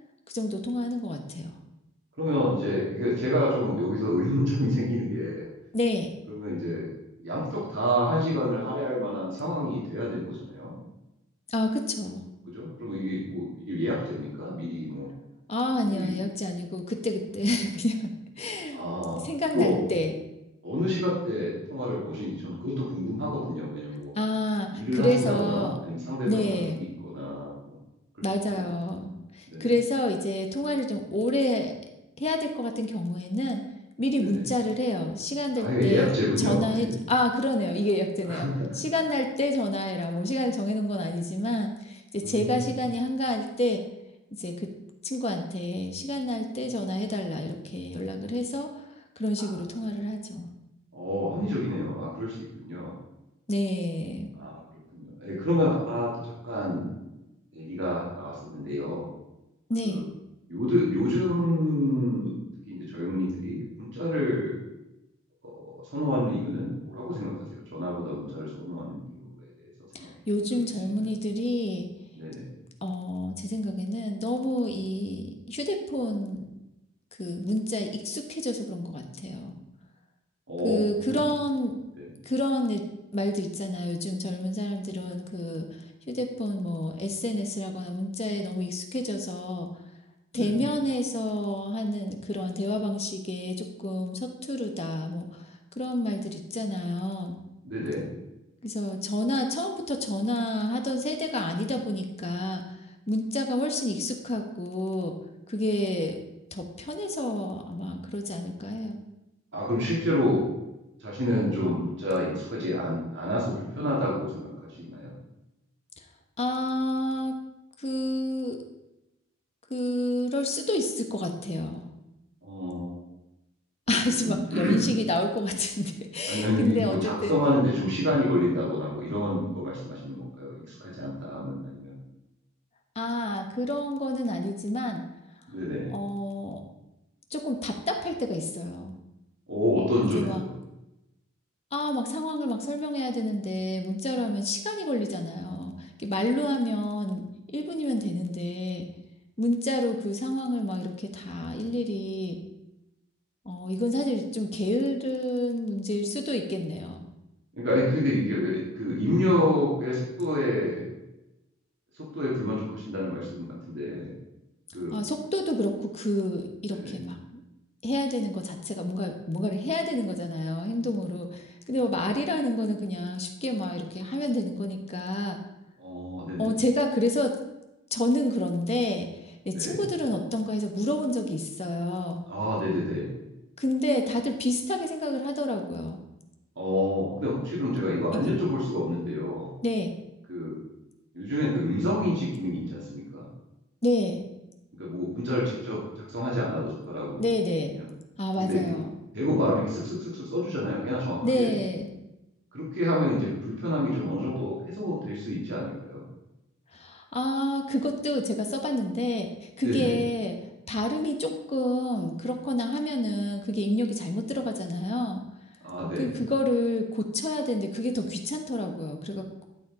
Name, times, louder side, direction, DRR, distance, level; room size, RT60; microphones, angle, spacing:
voice 1, 0.3-1.5 5.7-6.1 11.5-12.3 15.5-18.1 18.4-18.8 19.2-20.1 24.1-25.7 26.3-26.8 28.2-31.7 32.2-33.6 34.0-36.1 36.4-38.5 38.7-43.8 44.4-44.7 45.0-48.8 49.2-50.6 53.5-54.3 59.7-60.0 69.9-71.9 72.8-76.4 77.2-79.6 80.6-81.8 82.2-82.9 83.1-85.7 86.1-89.7 90.3-95.5 95.8-97.4 98.6-102.6 103.1-105.1 105.5-106.2 106.5-109.0 116.4-117.4 117.8-118.6 119.7-121.9 123.9-127.4 132.9-135.0 135.9-136.6 137.3-138.9 140.1-140.4 141.7-147.2 147.5-148.8 149.4-152.4 153.4-157.1 164.9-167.4 167.8-175.4 176.4-177.4 177.9-182.2 183.6-186.0 188.1-188.3 189.6-189.9 193.8-194.3 197.2-197.8 198.2-198.9 201.2-201.9 206.7-210.4 210.7-215.2 216.0-219.4, left 1 dB, 30° left, 4 dB, 1.1 m, -29 dB
voice 2, 2.2-5.4 6.3-6.9 7.2-10.8 12.5-15.1 15.9-16.1 18.7-19.2 19.5-19.8 20.6-24.1 24.7-27.5 28.5-28.7 29.5-29.7 34.2-34.4 35.6-36.9 38.3-38.8 42.2-42.7 49.4-49.5 50.9-52.9 54.4-54.6 54.9-56.9 57.5-59.0 59.8-60.0 60.5-62.4 62.7-64.6 65.4-69.3 69.6-69.7 70.0-70.1 70.5-70.7 72.2-72.4 80.5-80.7 81.1-81.2 82.0-82.1 90.3-90.6 97.6-98.1 109.5-110.5 111.0-115.1 122.4-123.0 124.2-124.9 126.3-132.0 135.5-135.9 139.5-140.5 157.6-160.8 162.0-164.1 164.7-164.9 166.7-167.0 175.8-176.5 179.5-179.8 182.3-183.1 186.6-189.5 190.3-190.5 191.1-193.3 194.8-197.3 197.7-197.8 198.3-198.6 199.1-201.5 202.5-206.0 209.6-209.9 215.6-216.1, left 1 dB, 55° right, -5 dB, 2.8 m, -28 dB
11.5 x 6.4 x 4.9 m, 0.92 s
head